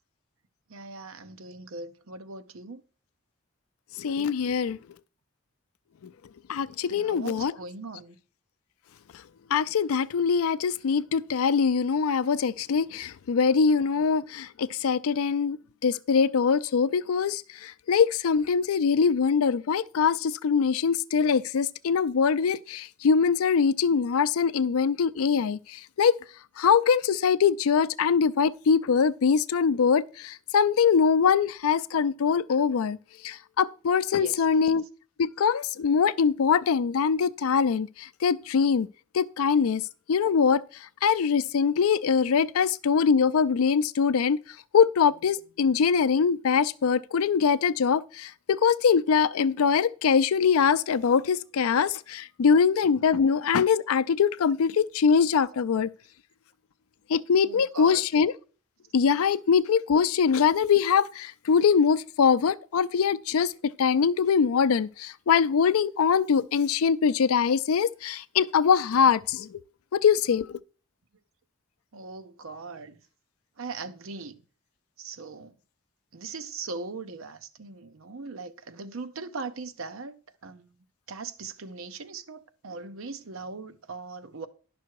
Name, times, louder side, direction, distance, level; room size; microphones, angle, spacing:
voice 1, 0.7-2.8 6.9-8.2 34.1-34.7 57.4-58.0 71.9-73.0 73.6-74.4 75.0-75.5 76.1-80.8 81.1-84.5, right 4 dB, 75° right, 0.7 m, -40 dB
voice 2, 4.0-4.8 6.5-7.5 9.5-26.2 26.6-33.0 33.2-34.8 35.2-38.9 39.1-39.8 40.1-40.6 41.0-44.4 44.7-55.9 57.1-58.3 58.9-63.5 63.8-69.6 69.9-70.6, left 6 dB, 90° left, 0.4 m, -23 dB
10.5 x 6.2 x 4.7 m
head